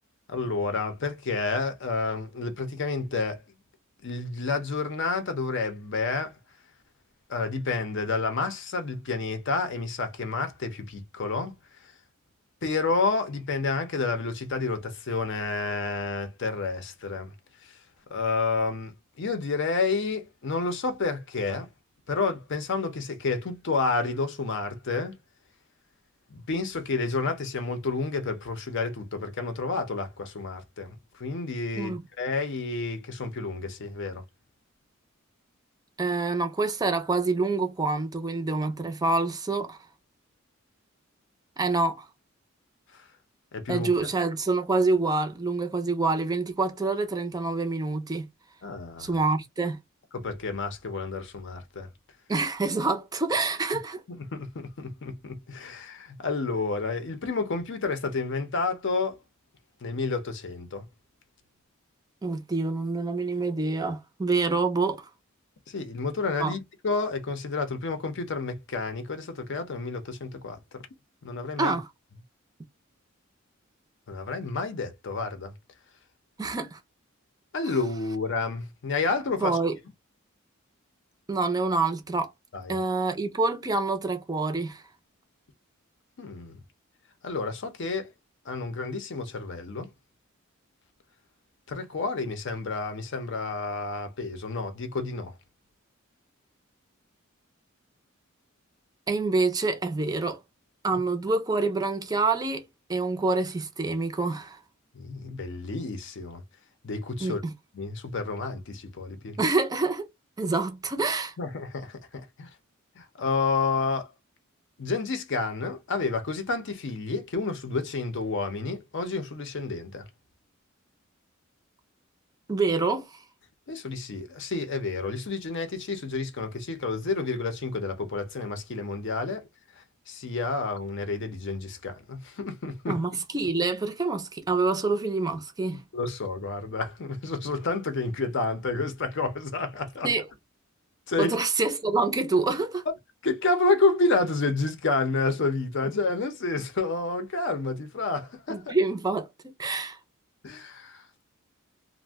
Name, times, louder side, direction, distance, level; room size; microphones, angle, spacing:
voice 1, 0.3-3.4 4.0-6.3 7.3-11.5 12.6-17.3 17.6-17.7 18.1-21.7 22.1-25.2 26.3-30.9 31.2-34.2 43.5-43.9 48.6-49.1 50.1-51.9 54.1-59.2 59.8-60.9 65.7-70.8 71.2-71.7 74.1-75.5 77.5-79.6 82.5-82.8 86.2-86.6 87.2-88.1 88.5-89.9 91.7-95.3 100.9-101.0 104.9-106.4 106.8-107.4 107.7-109.4 111.4-112.5 113.0-114.1 114.8-120.1 123.7-129.4 130.1-133.0 135.9-140.1 141.1-141.4 143.2-148.6 150.4-151.0, left 3 dB, 60° left, 0.6 m, -30 dB
voice 2, 36.0-39.8 41.6-42.1 43.7-48.3 49.0-49.8 52.3-54.0 62.2-65.1 66.4-66.5 71.6-71.9 76.4-76.8 79.4-79.8 81.3-82.3 82.7-84.8 99.1-100.4 100.8-104.6 107.2-107.5 109.4-110.1 110.4-111.3 122.5-123.1 132.9-135.8 140.0-140.2 141.2-142.8 148.5-150.0, right 3 dB, 20° right, 0.4 m, -27 dB
2.4 x 2.1 x 3.4 m
head